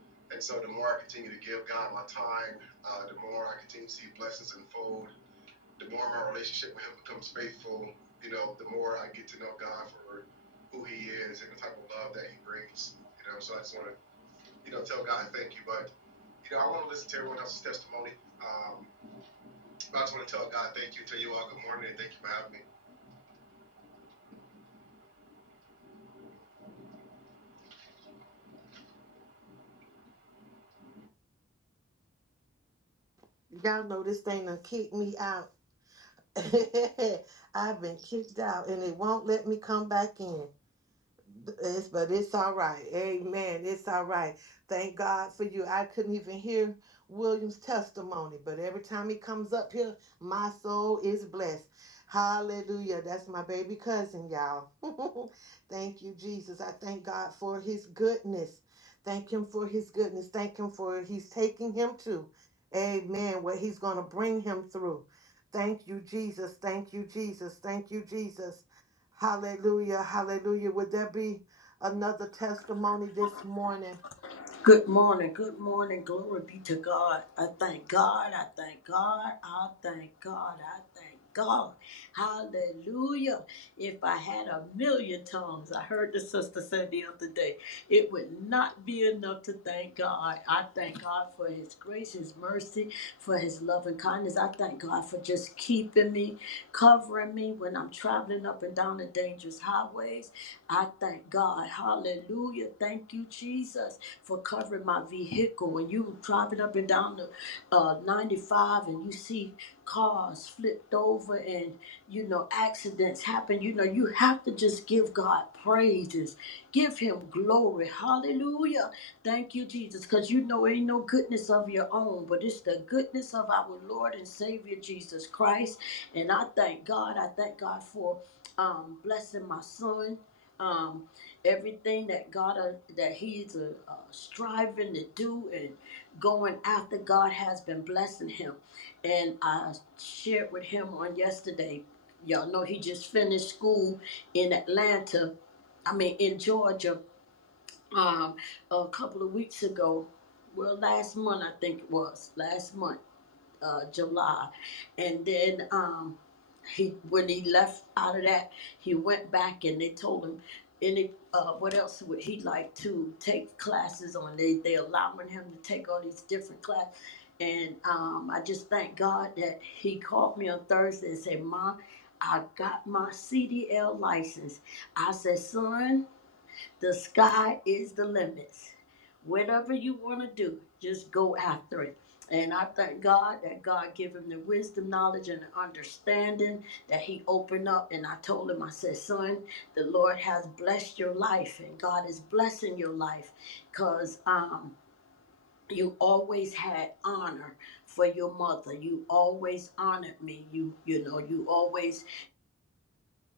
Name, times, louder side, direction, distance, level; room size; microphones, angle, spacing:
voice 1, 0.0-31.1, right 2 dB, 80° right, 2.3 m, -39 dB
voice 2, 33.5-35.5 35.9-36.1 36.4-40.5 41.3-62.3 62.7-65.0 65.5-68.6 69.2-74.0, right 2 dB, 15° right, 0.4 m, -33 dB
voice 3, 74.2-128.2 128.6-130.2 130.6-141.9 142.2-145.5 145.8-147.0 147.9-150.1 150.4-153.0 153.6-156.2 156.6-176.1 176.5-178.7 179.2-181.9 182.3-194.7 195.7-202.3, left 4 dB, 90° left, 0.7 m, -30 dB
6.6 x 2.4 x 2.5 m
head